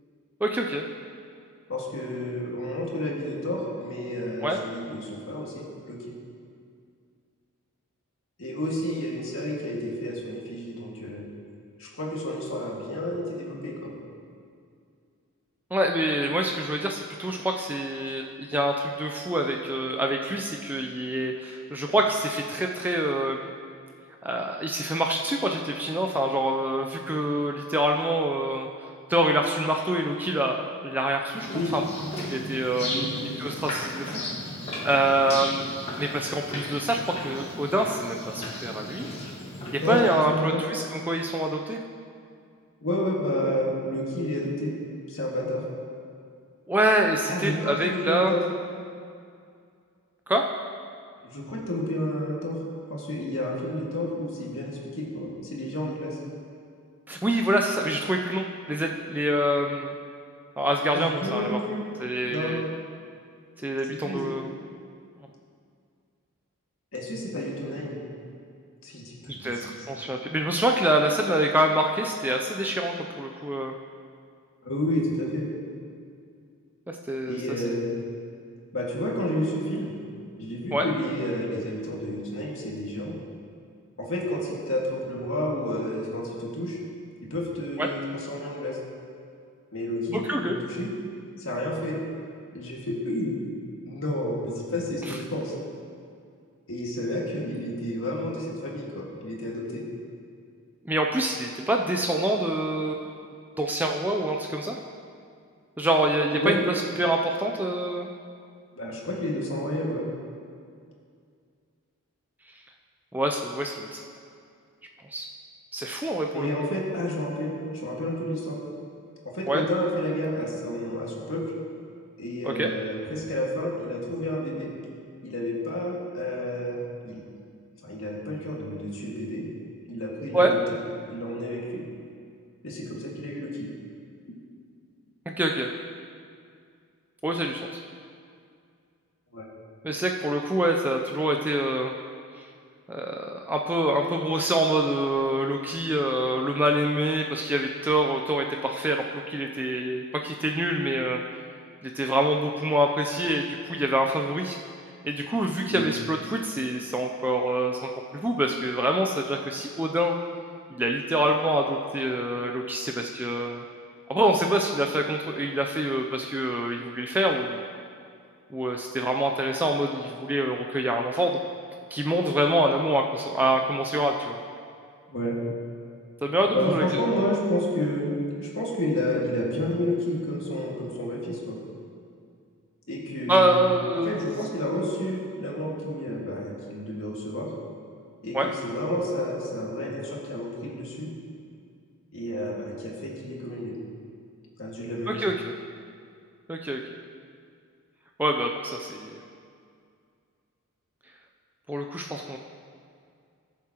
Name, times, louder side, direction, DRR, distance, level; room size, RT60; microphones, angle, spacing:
voice 1, 0.4-0.8 4.4-4.6 15.7-23.5 24.2-28.7 29.1-31.8 32.1-32.9 33.4-34.2 34.8-35.7 36.0-39.1 39.7-41.8 46.7-48.3 50.3-50.4 57.1-59.9 60.6-61.6 62.0-62.6 63.6-64.5 69.4-73.7 76.9-77.4 80.7-80.9 87.8-87.9 90.1-90.6 95.1-95.2 100.9-103.3 103.6-104.8 105.8-106.6 107.0-108.1 113.1-114.0 115.1-115.3 115.7-116.5 119.5-119.6 122.4-122.7 130.3-130.5 135.3-135.7 137.2-137.7 139.8-141.9 142.9-151.2 151.8-154.6 155.0-160.2 160.7-163.6 164.1-167.6 168.5-171.4 171.9-174.4 176.2-176.8 183.3-184.2 188.3-188.5 195.1-195.3 196.5-196.8 198.2-199.2 201.7-202.4, right 1 dB, 10° right, 2 dB, 0.4 m, -26 dB
voice 2, 1.7-6.0 8.4-11.3 11.8-13.9 31.4-31.7 32.8-33.2 39.7-40.6 42.8-44.7 45.1-45.6 47.3-48.4 51.2-52.6 52.9-56.2 60.9-61.8 62.2-62.6 64.0-64.3 66.9-68.0 68.8-69.9 74.6-75.5 77.3-78.0 78.7-80.0 80.4-83.1 84.0-86.8 87.3-88.8 89.7-90.9 91.4-92.0 92.5-93.4 93.9-95.5 96.7-99.8 106.3-106.6 108.7-110.1 116.3-118.6 119.2-121.4 122.2-124.7 125.2-127.2 127.8-129.5 129.9-130.5 131.1-131.8 132.6-133.7 139.3-139.4 155.7-155.9 175.1-175.4 176.5-178.1 178.4-181.6 182.9-183.7 184.0-187.5 188.2-191.1 192.1-193.8 194.6-195.2, left 1 dB, 60° left, -3 dB, 1.9 m, -30 dB
sound 1, 31.3-40.2, left 1 dB, 25° left, 1.5 m, -35 dB
18.5 x 7.3 x 2.9 m, 2.3 s
head